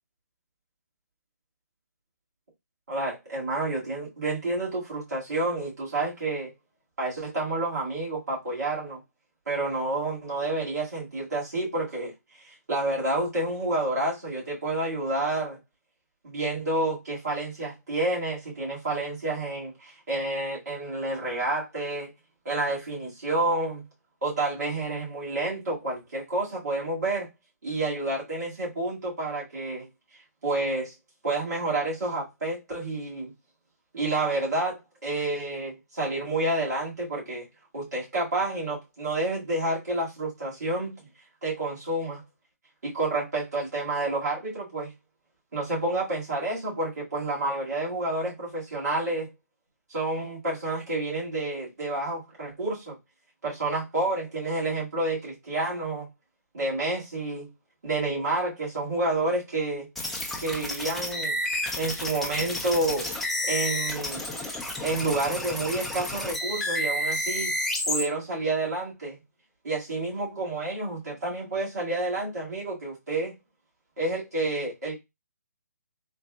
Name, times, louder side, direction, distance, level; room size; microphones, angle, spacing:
voice 1, 2.9-6.5 7.0-9.0 9.5-12.1 12.4-15.6 16.2-22.1 22.5-23.8 24.2-27.3 27.6-29.9 30.4-30.9 31.2-33.3 33.9-37.5 37.7-41.0 41.4-42.2 42.8-44.9 45.5-49.3 49.9-53.0 53.4-56.1 56.5-57.5 57.8-59.9 60.4-61.4 61.8-63.1 63.4-64.2 64.8-67.5 67.9-69.2 69.6-73.3 74.0-74.9, right 2 dB, 65° right, 2.0 m, -29 dB
sound 1, 60.0-68.0, left 1 dB, ahead, 0.4 m, -30 dB
3.8 x 2.5 x 2.3 m
figure-of-eight pair, 140°, 10 cm